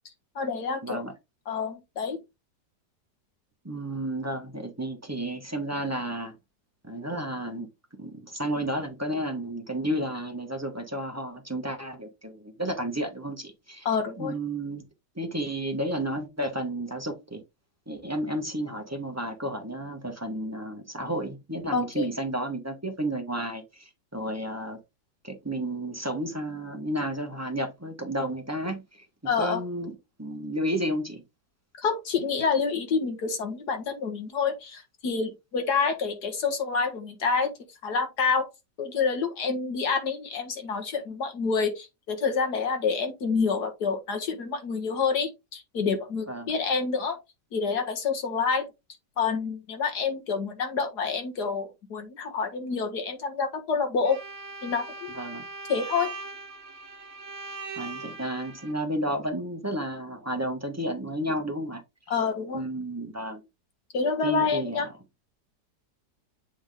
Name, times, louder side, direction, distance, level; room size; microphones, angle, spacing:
voice 1, 0.4-1.0 1.5-2.2 13.8-14.3 21.7-22.1 29.3-29.6 31.8-37.5 37.8-38.5 38.8-47.2 47.5-48.7 49.2-54.2 54.6-55.2 55.7-56.1 62.1-62.6 63.9-64.9, left 5 dB, 70° left, 2.1 m, -28 dB
voice 2, 3.6-6.3 6.8-7.7 8.0-13.9 14.2-14.9 15.1-17.4 17.9-24.8 25.2-29.1 29.4-31.2 46.3-46.5 55.1-55.5 57.8-61.8 62.5-63.4 64.2-64.9, right 1 dB, 10° right, 1.0 m, -32 dB
Bowed string instrument, 54.0-58.7, right 3 dB, 55° right, 1.4 m, -40 dB
8.0 x 3.7 x 3.5 m
omnidirectional pair, 1.8 m